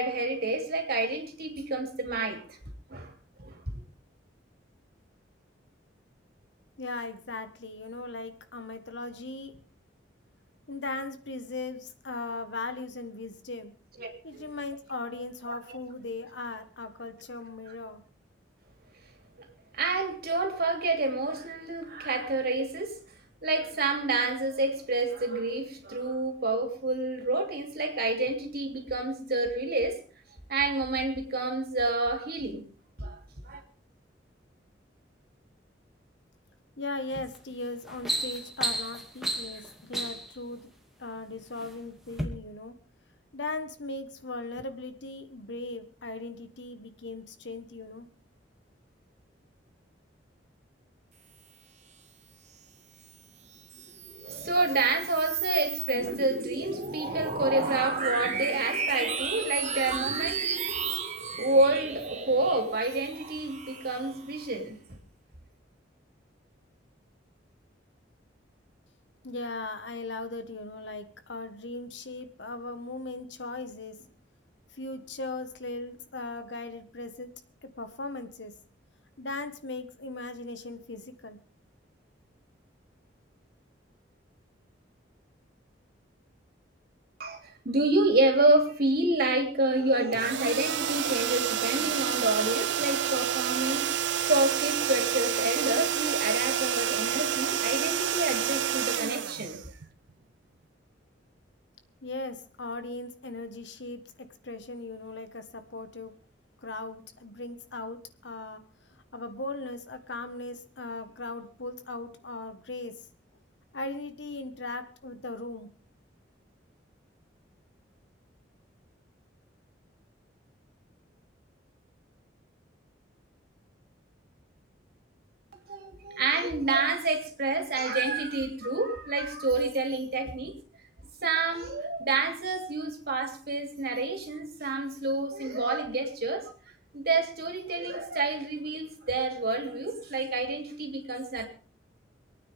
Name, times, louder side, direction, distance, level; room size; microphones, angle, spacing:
voice 1, 0.0-2.4 2.9-3.1 3.4-3.8 14.0-14.4 15.5-15.8 19.7-23.0 23.4-30.0 30.5-32.6 33.0-33.2 33.4-33.6 54.2-60.8 61.4-64.8 87.2-93.9 94.3-99.6 125.7-130.5 131.2-136.5 136.9-141.4, right 2 dB, 60° right, 3.1 m, -28 dB
voice 2, 6.8-9.6 10.7-13.7 14.2-18.0 36.8-40.7 41.0-42.7 43.3-48.1 69.2-74.1 74.7-77.3 77.6-78.5 79.2-81.4 102.0-106.1 106.6-108.6 108.9-113.0 113.7-115.7, left 2 dB, 70° left, 1.5 m, -38 dB
sound 1, 37.1-37.4 37.7-40.4 41.2-41.7 42.1-42.2, right 1 dB, ahead, 2.4 m, -32 dB
sound 2, 53.5-64.4, right 5 dB, 40° right, 1.8 m, -34 dB
sound 3, 90.1-100.1, right 10 dB, 80° right, 0.6 m, -29 dB
27.0 x 9.3 x 3.6 m
head